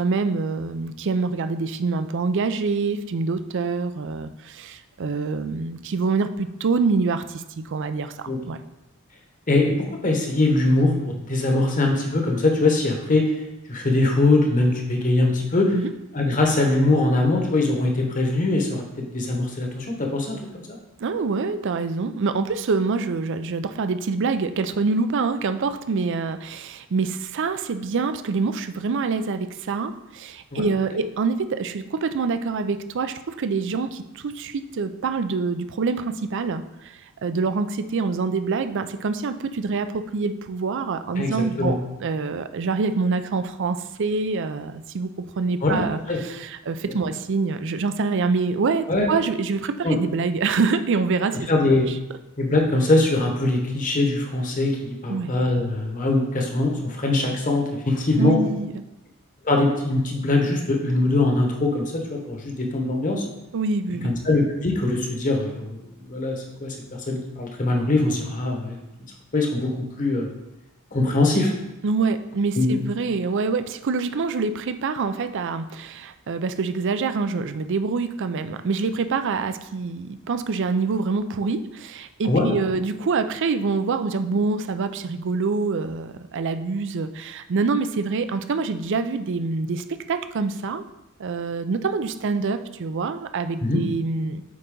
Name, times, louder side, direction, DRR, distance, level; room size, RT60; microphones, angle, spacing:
voice 1, 0.0-8.6 15.7-15.9 21.0-41.7 42.0-51.5 51.9-52.0 55.1-55.3 58.1-58.8 63.5-64.1 71.8-90.8 91.2-94.4, right 4 dB, 60° right, 10 dB, 0.5 m, -26 dB
voice 2, 10.0-13.3 13.7-15.7 16.1-20.4 20.7-20.8 30.5-30.7 41.2-41.8 45.6-46.2 48.9-49.1 49.8-50.0 51.5-51.9 52.4-58.4 59.4-63.3 64.0-66.8 67.1-68.8 69.3-70.3 70.9-71.5 72.5-72.8 82.2-82.6 93.6-93.8, left 2 dB, 40° left, 1 dB, 1.2 m, -22 dB
8.6 x 4.0 x 3.8 m, 0.94 s
head